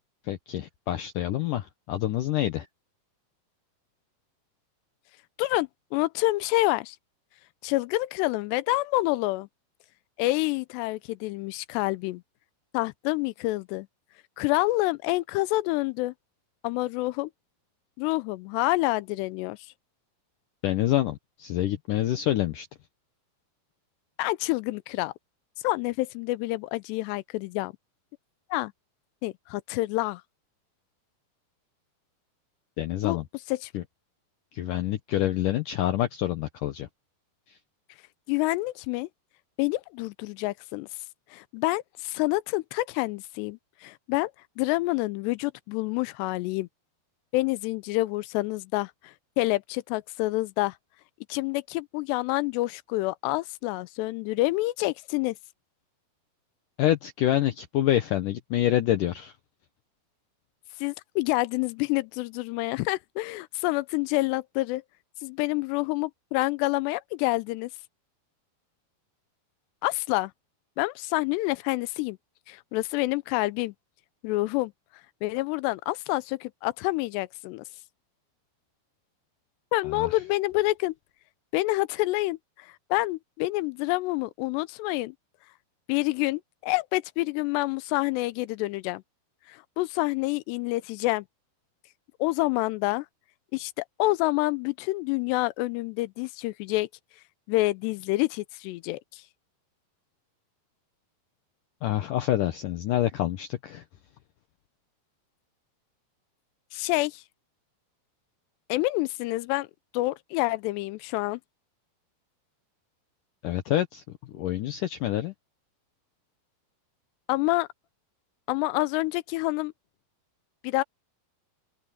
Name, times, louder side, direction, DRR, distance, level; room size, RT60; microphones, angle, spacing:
voice 1, 0.2-2.7 20.6-22.7 32.8-33.2 33.7-33.8 34.5-36.9 37.5-37.6 56.8-59.3 79.8-80.2 101.8-103.8 113.4-115.3, left 13 dB, 70° left, 2.0 m, -27 dB
voice 2, 5.4-7.0 7.6-9.5 10.2-12.2 12.7-13.9 14.4-16.1 16.6-17.3 18.0-19.6 24.2-25.1 25.6-27.7 28.5-28.7 29.2-30.2 33.0-33.2 33.5-33.7 38.3-39.1 39.6-40.9 41.3-44.3 44.6-46.7 47.3-50.7 51.3-55.4 60.8-64.8 65.2-67.7 69.8-70.3 70.8-72.2 72.5-73.7 74.2-74.7 75.2-77.6 79.7-80.9 81.5-85.1 85.9-89.0 89.5-91.3 92.2-93.1 93.5-96.9 97.5-99.2 106.7-107.2 108.7-109.7 109.9-111.4 117.3-117.7 118.5-119.7 120.6-120.8, left 20 dB, 90° left, 2.8 m, -28 dB
open air
omnidirectional pair, 4.8 m